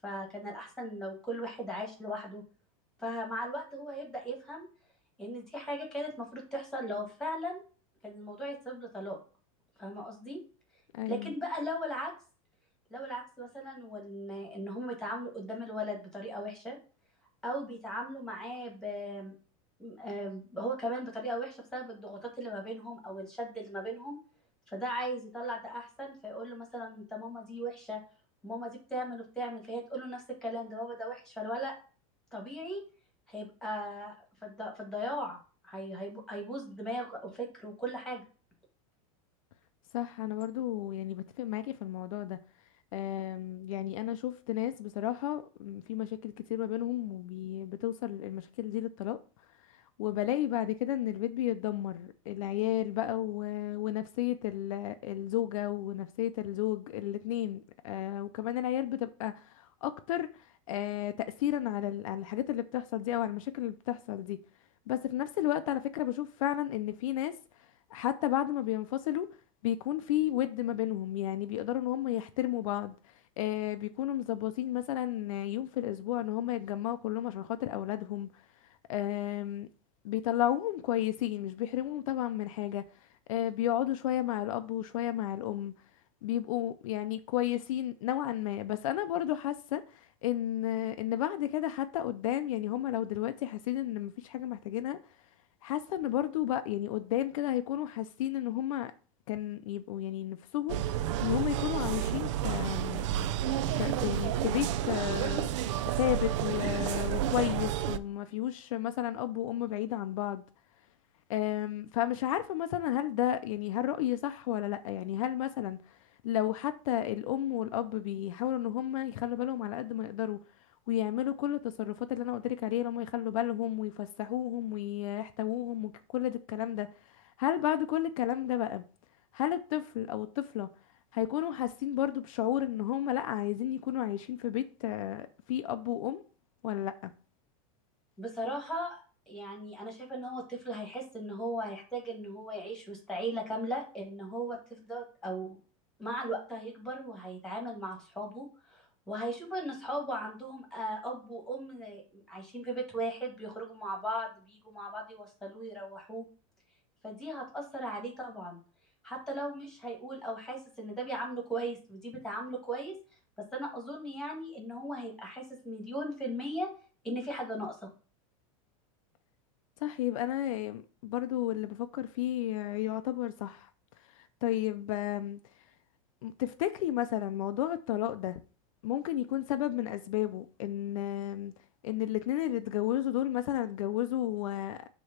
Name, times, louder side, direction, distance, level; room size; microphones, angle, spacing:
voice 1, 0.0-2.4 3.0-4.7 5.2-7.6 8.0-9.2 9.8-10.4 11.1-12.1 12.9-16.8 17.4-19.3 19.8-24.2 24.7-28.0 28.4-31.7 32.3-32.8 33.3-34.2 34.4-35.4 35.6-38.2 138.2-145.6 146.0-156.2 157.0-158.6 159.0-162.9 163.4-166.7 167.0-167.9, equal, 5° left, 1.7 m, -38 dB
voice 2, 10.9-11.3 39.9-42.4 42.9-49.2 50.0-60.3 60.7-64.4 64.9-67.4 67.9-69.3 69.6-73.0 73.4-78.3 78.9-79.7 80.0-82.9 83.3-85.7 86.2-95.0 95.6-98.9 99.3-100.8 101.2-103.1 103.8-105.5 106.0-110.4 111.3-115.8 116.2-120.4 120.9-128.8 129.3-130.7 131.1-136.2 136.6-137.1 169.8-173.7 174.4-175.4 176.2-178.4 178.8-181.5 181.8-184.9, left 13 dB, 70° left, 0.6 m, -32 dB
sound 1, 100.7-108.0, right 11 dB, 60° right, 0.4 m, -31 dB
6.4 x 3.0 x 5.8 m
supercardioid pair, 170°, 18 cm